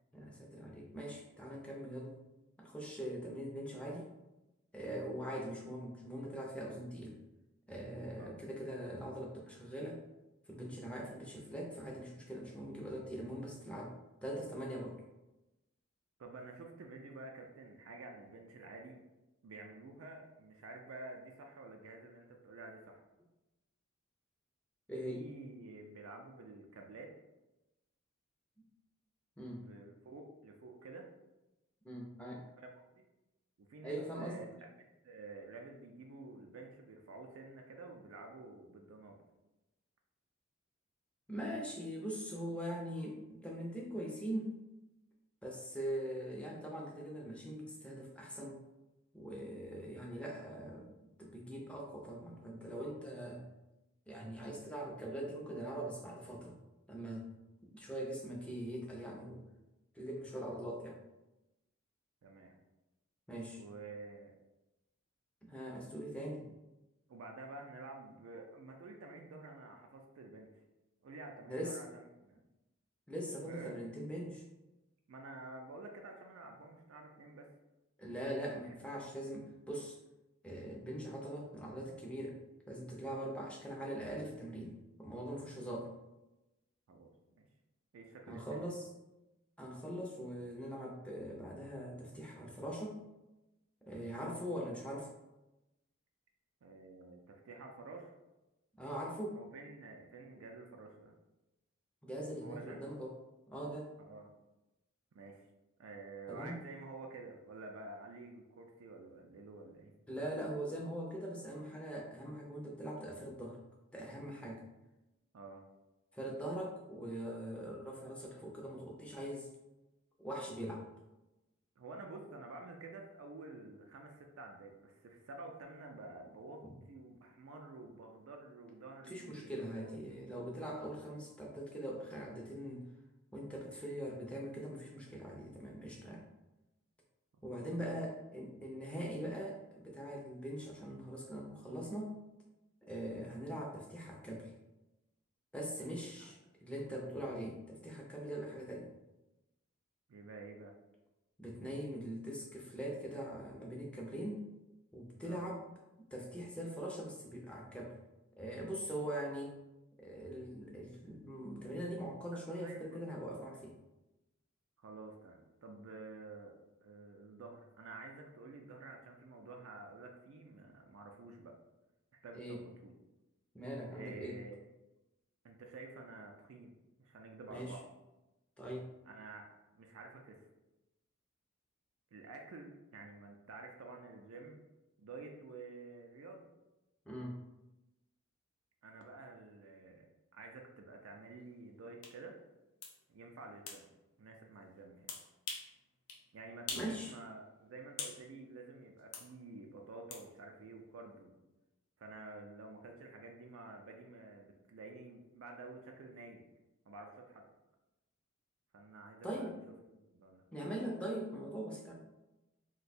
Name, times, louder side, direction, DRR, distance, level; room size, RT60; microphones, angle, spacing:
voice 1, 0.1-2.2 2.6-4.1 4.7-7.1 7.7-10.0 10.5-13.9 14.2-15.0 24.9-25.2 29.4-29.6 31.8-32.4 33.8-34.4 41.3-44.5 45.4-48.6 49.1-50.9 51.2-53.4 54.1-56.6 56.9-57.3 57.7-59.4 59.9-61.0 63.3-63.6 65.4-66.4 71.5-71.8 73.1-74.4 78.0-80.0 80.4-82.4 82.7-85.9 88.3-88.9 89.6-93.0 93.8-95.1 98.8-99.4 102.0-103.2 103.5-103.9 106.3-106.6 110.1-113.6 113.9-114.6 116.1-119.5 120.2-120.8 126.6-126.7 129.0-132.9 133.3-136.2 137.4-142.2 142.8-144.5 145.5-148.9 151.4-154.4 154.9-155.6 156.1-157.9 158.4-159.5 160.0-163.7 172.3-172.6 173.5-174.4 177.5-177.8 178.6-178.9 187.1-187.4 196.7-197.1 209.2-209.6 210.5-211.9, right 1 dB, 5° left, -2 dB, 0.5 m, -42 dB
voice 2, 16.2-19.0 19.4-23.0 25.0-27.1 29.5-31.1 32.6-33.0 33.6-34.7 35.0-39.2 62.2-62.5 63.6-64.3 66.4-66.5 67.1-70.5 71.0-72.4 73.4-73.8 75.1-77.5 78.6-79.0 86.9-87.5 87.9-88.7 94.2-94.4 96.6-98.1 99.3-101.1 102.4-102.8 104.0-104.4 105.1-105.4 105.8-109.9 115.3-115.6 121.8-129.5 129.8-130.2 137.4-137.5 137.8-138.0 146.2-146.3 150.1-150.7 155.2-155.5 162.3-163.0 163.3-163.6 164.8-166.6 166.8-171.5 172.2-172.9 173.9-174.6 175.4-177.9 179.0-179.5 179.7-180.4 182.1-184.6 185.0-186.5 188.8-190.1 190.3-192.4 193.1-193.9 194.2-195.1 196.3-201.3 202.0-206.5 206.9-207.5 208.7-209.5 209.9-210.4, right 3 dB, 70° right, 2 dB, 0.4 m, -50 dB
sound 1, 192.0-192.1 192.8-193.0 193.7-193.8 195.1-195.7 196.1-196.2 196.7-196.9 197.3-198.2 199.1-199.3 200.1-200.2, left 4 dB, 90° left, 0.6 m, -43 dB
2.6 x 2.2 x 4.1 m, 0.99 s
head